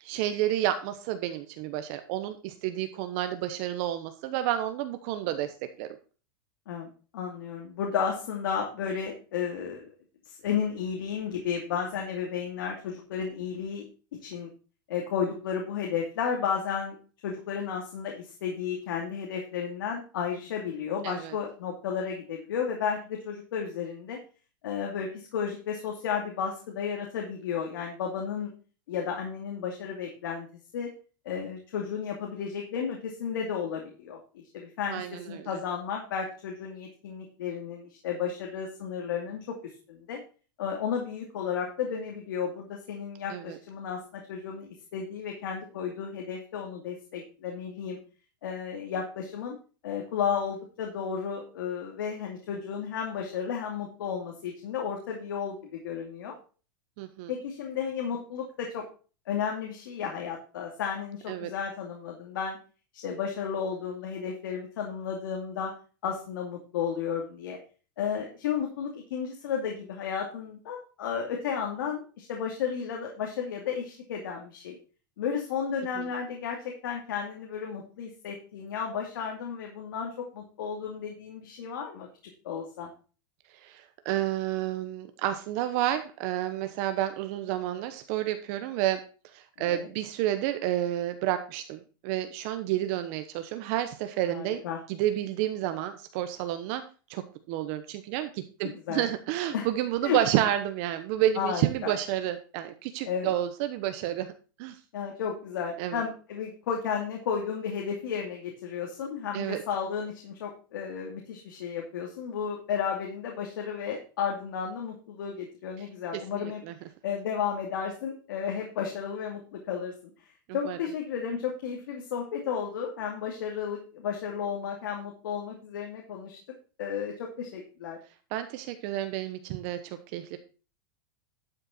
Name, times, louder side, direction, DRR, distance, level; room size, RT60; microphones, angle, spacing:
voice 1, 0.0-5.9 21.0-21.3 34.9-35.5 43.3-43.6 57.0-57.3 61.3-61.5 76.0-76.1 83.5-94.6 94.9-96.8 97.1-104.3 104.6-104.8 105.8-106.0 109.3-109.6 116.3-116.7 120.5-120.8 128.3-130.4, right 12 dB, 45° right, 8 dB, 1.0 m, -30 dB
voice 2, 6.7-9.9 10.2-13.9 14.2-14.5 14.9-17.0 17.2-24.2 24.6-28.5 28.9-30.5 30.7-30.9 31.2-34.2 34.5-40.2 40.6-48.0 48.4-49.6 49.8-56.3 57.3-58.8 59.3-62.6 62.9-65.7 66.0-67.6 68.0-74.8 75.2-82.1 82.4-82.9 89.6-89.9 94.3-94.8 98.6-99.0 99.5-99.7 100.0-100.2 101.3-101.9 103.0-103.3 104.9-116.6 117.0-119.9 120.5-126.4 126.8-128.0, left 7 dB, 75° left, 0 dB, 2.7 m, -33 dB
12.0 x 6.5 x 4.3 m, 0.35 s
supercardioid pair, 160°, 11 cm